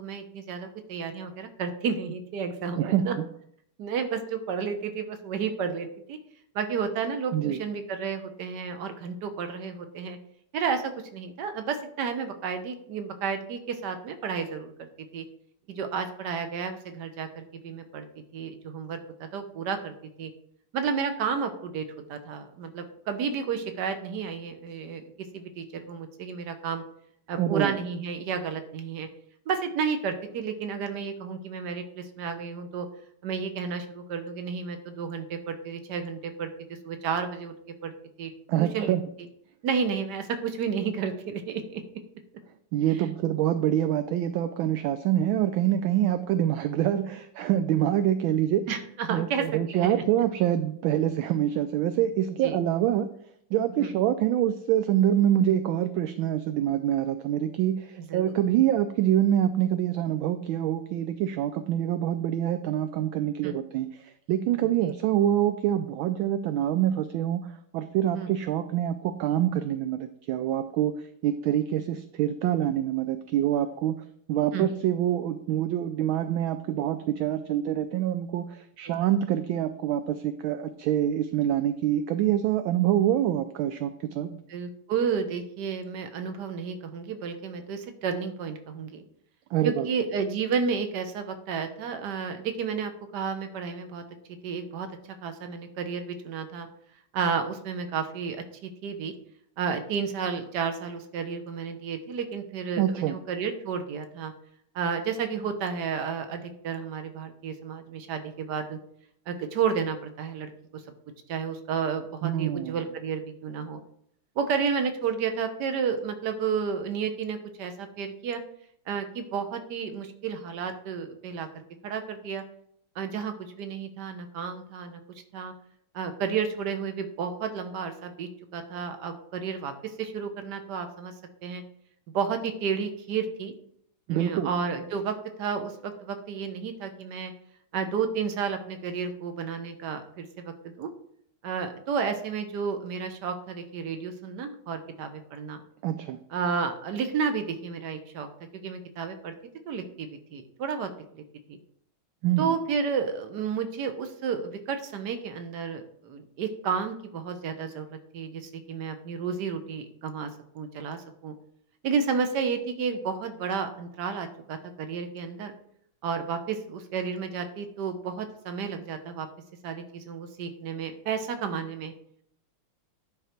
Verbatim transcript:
मैं इतनी ज़्यादा कोई तैयारियाँ वग़ैरह करती नहीं थी एग्ज़ाम में ना। मैं बस जो पढ़ लेती थी बस वही पढ़ लेती थी। बाकी होता है ना लोग जी। ट्यूशन भी कर रहे होते हैं और घंटों पढ़ रहे होते हैं। मेरा ऐसा कुछ नहीं था। बस इतना है मैं बाकायदी बाकायदगी के साथ में पढ़ाई ज़रूर करती थी, कि जो आज पढ़ाया गया है उसे घर जाकर के भी मैं पढ़ती थी, जो होमवर्क होता था वो पूरा करती थी। मतलब मेरा काम अप टू डेट होता था। मतलब कभी भी कोई शिकायत नहीं आई है ए ए, किसी भी टीचर को मुझसे कि मेरा काम अ, पूरा जी। नहीं है या गलत नहीं है। बस इतना ही करती थी लेकिन अगर मैं ये कहूँ कि मैं मेरिट लिस्ट में आ गई हूँ तो मैं ये कहना शुरू कर दूँ कि नहीं मैं तो दो घंटे पढ़ती थी, छह घंटे पढ़ती थी, सुबह चार बजे उठ के पढ़ती थी, ट्यूशन अच्छा। लेती थी। नहीं, नहीं मैं ऐसा कुछ भी नहीं करती थी। ये तो फिर बहुत बढ़िया बात है। ये तो आपका अनुशासन है और कहीं न कहीं आपका दिमागदार दिमाग है कह लीजिए। हाँ, कह बहुत सकते होशियार थे हैं। आप शायद पहले से हमेशा से। वैसे इसके जी। अलावा जो आपके हुँ। शौक है ना उस संदर्भ में मुझे एक और प्रश्न ऐसे दिमाग में आ रहा था मेरे कि अ, ज़रूर। कभी आपके जीवन में आपने कभी ऐसा अनुभव किया हो कि देखिए शौक अपनी जगह बहुत बढ़िया है, तनाव कम करने के लिए हुँ। होते हैं। लेकिन कभी जी। ऐसा हुआ हो कि आप बहुत ज़्यादा तनाव में फँसे हों और फिर हुँ। आपके शौक ने आपको काम करने में मदद किया हो, आपको एक तरीके से स्थिरता लाने में मदद की हो, आपको हुँ। वापस से वो अ, वो जो दिमाग में आपके बहुत विचार चलते रहते हैं ना उनको जी। शांत करके आपको वापस एक अच्छे इसमें लाने की कभी ऐसा अनुभव हुआ हो आपका शौक के साथ? बिल्कुल, देखिए मैं अनुभव नहीं कहूँगी बल्कि मैं तो इसे टर्निंग पॉइंट कहूँगी। अरे वाह! क्योंकि अ, जीवन में एक ऐसा वक़्त आया था अ, देखिए मैंने आपको कहा मैं पढ़ाई में बहुत अच्छी थी, एक बहुत अच्छा-खासा मैंने करियर भी चुना था। अ, उसमें मैं काफ़ी अच्छी थी भी। अ, तीन साल, चार साल उस करियर को मैंने दिए थे लेकिन फिर मैंने अच्छा। वो करियर छोड़ दिया था। अ, जैसा कि होता है अ, अधिकतर हमारे भारतीय समाज में शादी के बाद अ, क छोड़ देना पड़ता है लड़की को सब कुछ, चाहे उसका बहुत ही उज्ज्वल हुँ। करियर भी क्यों ना हो। वो करियर मैंने छोड़ दिया था फिर मतलब नियति ने कुछ ऐसा फेर किया अ, कि बहुत ही मुश्किल हालात पे ला कर के खड़ा कर दिया। अ, जहाँ कुछ भी नहीं था, ना काम था, ना कुछ था। अ, करियर छोड़े हुए भी बहुत लंबा अरसा बीत चुका था। अब करियर वापस से शुरू करना तो आप समझ सकते हैं, बहुत ही टेढ़ी खीर थी। उम, बिल्कुल। और जो वक़्त था उस वक़्त वक़्त ये नहीं था कि मैं अ, दो तीन साल अपने करियर को बनाने का फिर से वक़्त दूँ। अ, तो ऐसे में जो मेरा शौक था देखिए रेडियो सुनना और किताबें पढ़ना। अच्छा। अ, लिखना भी देखिए मेरा एक शौक था क्योंकि मैं किताबें पढ़ती थी तो लिखती भी थी, थोड़ा बहुत लिख लेती थी। तो हुँ। फिर अ, मुझे उस विकट समय के अंदर अ, एक काम की बहुत ज़्यादा ज़रूरत थी जिससे कि मैं अपनी रोज़ी-रोटी कमा सकूँ, चला सकूँ। लेकिन समस्या ये थी कि एक बहुत बड़ा अंतराल आ चुका था करियर के अंदर और वापस उस करियर में जाती तो बहुत समय लग जाता वापस से सारी चीज़ों को सीखने में, पैसा कमाने में।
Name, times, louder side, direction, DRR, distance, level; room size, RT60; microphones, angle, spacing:
voice 1, 0.0-3.1 3.8-6.2 6.5-10.2 10.5-14.9 15.1-15.2 15.7-18.1 18.3-19.9 20.2-20.3 20.7-25.0 25.3-26.8 27.3-29.1 29.5-32.9 33.2-36.5 36.8-37.5 37.8-37.9 38.2-38.3 38.6-38.9 39.6-41.8 48.7-49.5 49.7-50.0 52.4-52.6 53.7-53.9 58.0-58.3 63.4-63.6 64.8-64.9 68.1-68.3 74.5-74.7 78.9-79.0 84.3-89.0 89.6-94.0 94.4-94.9 95.2-96.7 97.1-99.1 99.6-104.3 104.7-108.8 109.3-110.8 111.3-113.8 114.4-118.4 118.9-122.4 122.9-125.0 125.3-125.5 125.9-131.1 131.4-131.6 132.1-133.5 134.1-137.3 137.7-140.9 141.4-145.6 146.3-149.3 149.7-151.2 151.5-151.6 152.4-160.3 160.5-161.3 161.8-165.5 166.0-169.3 169.6-171.9, right 6 dB, 55° right, 8 dB, 1.4 m, -31 dB
voice 2, 2.8-3.2 7.3-7.6 27.4-27.7 38.5-39.0 42.7-48.7 49.1-53.1 53.5-70.0 70.3-73.9 74.3-84.3 89.5-89.9 102.8-103.2 112.2-112.8 134.1-134.5 145.8-146.2 152.2-152.5, right 11 dB, 75° right, 10 dB, 1.3 m, -26 dB
11.0 x 5.7 x 4.5 m, 0.68 s
omnidirectional pair, 2.4 m